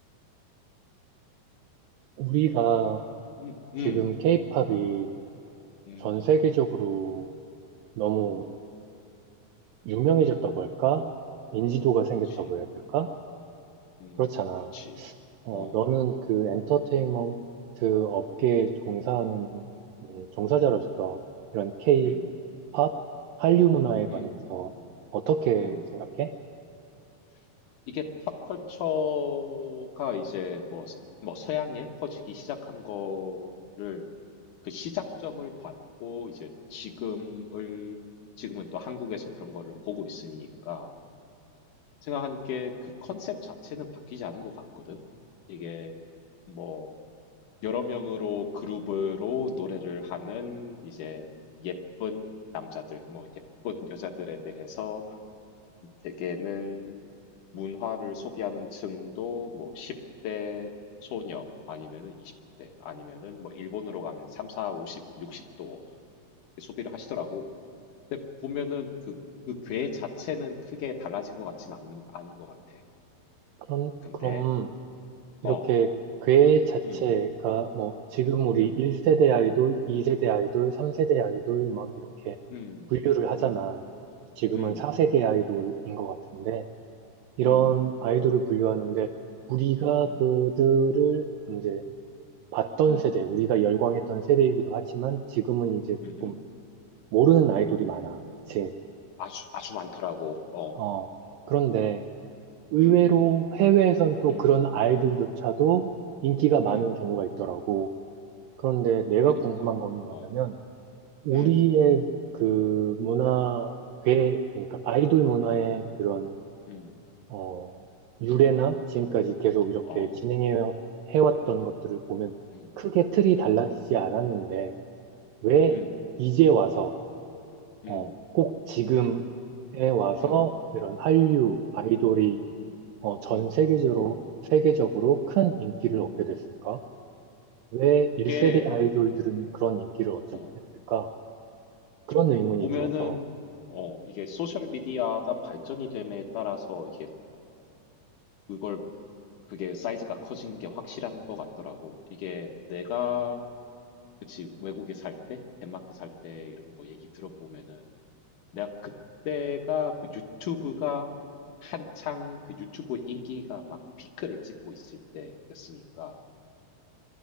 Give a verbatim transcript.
우리가 응, 지금 케이팝이 응, 전 세계적으로 너무 유명해졌다고 할까? 인지도가 생겼다고 그치. 해야 될까? 응, 그렇잖아. 그치. 어, 어, 너는 그 엔터테인먼트 업계에 종사하는 음, 종사자로서 이런 K-팝, 한류 문화에 응. 관해서 어떻게 생각해? 이게 팝컬처가 이제 뭐, 뭐 서양에 퍼지기 시작한 거를 그 시작점을 받고 이제 지금을, 지금은 또 한국에서 그런 거를 보고 있으니까 생각하는 게 그 컨셉 자체는 바뀌지 않은 것 같거든. 이게 뭐 여러 명으로 그룹으로 노래를 하는 이제 예쁜 남자들, 뭐 예쁜 여자들에 대해서 대개는 문화를 소비하는 층도 뭐 십 대 소녀 아니면은 이십 대 아니면은 뭐 일본으로 가면 삼십, 오십, 육십도 소비를 하시더라고. 근데 보면은 그, 그괴 자체는 크게 달라진 것 같지는 않는, 않은 것 같아. 그럼, 근데, 그럼 어, 이렇게 괴 음, 자체가 뭐 지금 우리 음, 일 세대 아이돌, 이 세대 아이돌, 삼 세대 아이돌 막 이렇게 음, 분류를 하잖아. 지금은 사 세대 음, 아이돌인 것 같은데 음, 이런 아이돌을 분류하는데 우리가 그들을 이제 봤던 세대, 우리가 열광했던 세대이기도 하지만 지금은 이제 음, 조금 음. 모르는 아이돌이 많아. 그치? 아주, 아주 많더라고. 어, 어, 그런데 의외로 해외에선 또 그런 음, 아이돌조차도 인기가 많은 음, 경우가 있더라고. 그런데 내가 그러니까, 궁금한 거는 어, 뭐냐면 음, 우리의 그 문화계, 그러니까 아이돌 문화의 그런 음, 어, 유래나 지금까지 계속 이렇게 어, 진행해 해왔던 것들을 보면 음, 크게 틀이 달라지지 않았는데 왜 음, 이제 와서 음, 어, 꼭 지금에 음, 와서 이런 한류 아이돌이 어, 전 세계적으로 세계적으로 큰 인기를 얻게 됐을까? 왜 일 세대 이게 아이돌들은 그런 인기를 얻지 못했을까? 그런 의문이 들어서 보면은 어, 이게 소셜 미디어가 발전이 됨에 따라서 이게 그걸 그게 사이즈가 커진 게 확실한 것 같더라고. 이게 내가 그치 외국에 살 때, 덴마크 살 때 이런 거 얘기 들어보면은 내가 그때가 그 유튜브가 한창 그 유튜브 인기가 막 피크를 찍고 있을 때였으니까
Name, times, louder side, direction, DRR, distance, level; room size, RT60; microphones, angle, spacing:
voice 1, 2.2-3.0 3.9-5.1 6.0-7.3 8.0-8.5 9.9-11.0 11.5-13.1 14.2-15.1 15.5-17.4 17.8-19.7 20.1-21.2 21.5-22.2 22.7-22.9 23.4-24.7 25.1-26.3 73.7-74.7 75.4-75.9 76.2-81.9 82.3-82.4 82.9-83.8 84.4-86.6 87.4-89.1 89.5-91.8 92.5-96.4 97.1-98.2 98.5-98.7 100.8-101.1 101.5-102.0 102.7-105.9 106.2-107.9 108.6-110.5 111.3-112.1 112.4-113.7 114.0-116.3 117.3-117.8 118.2-120.7 121.1-122.3 122.8-124.7 125.4-125.8 126.2-126.9 127.9-129.2 129.7-132.4 133.0-134.2 134.5-136.4 136.6-136.8 137.7-140.2 140.9-141.1 142.1-143.2, right 9 dB, 80° right, 5 dB, 2.2 m, -24 dB
voice 2, 3.4-4.1 5.9-6.3 8.2-8.4 12.4-12.5 14.0-14.2 14.7-15.1 15.5-15.8 19.8-19.9 20.5-20.7 22.0-22.3 24.1-24.3 25.5-25.8 27.9-28.1 28.4-31.0 31.2-34.0 34.6-35.7 36.0-38.0 38.4-40.9 42.0-45.0 45.5-46.0 46.5-47.0 47.6-51.3 51.6-53.3 53.6-55.0 56.0-57.0 57.5-60.0 60.2-60.7 61.0-62.3 62.6-65.8 66.6-67.5 68.1-69.1 69.5-72.8 74.0-74.5 75.4-75.7 76.8-77.0 78.6-78.8 82.5-82.9 83.4-83.5 84.5-84.9 87.4-87.7 90.0-90.2 92.9-93.1 96.0-96.3 99.2-100.8 102.8-103.0 104.3-104.5 106.7-106.9 109.2-109.4 110.1-110.3 111.3-111.6 116.7-117.0 119.9-120.2 122.5-122.7 123.3-123.5 125.7-125.9 127.8-128.2 130.2-130.4 132.5-132.7 133.3-133.5 138.3-138.8 140.3-140.6 142.6-143.4 143.7-147.1 148.5-148.8 149.5-153.4 154.3-157.8 158.5-158.9 159.3-161.1 161.6-166.2, left 7 dB, 65° left, 4 dB, 2.4 m, -35 dB
22.5 x 12.5 x 9.4 m, 2.8 s
omnidirectional pair, 4.3 m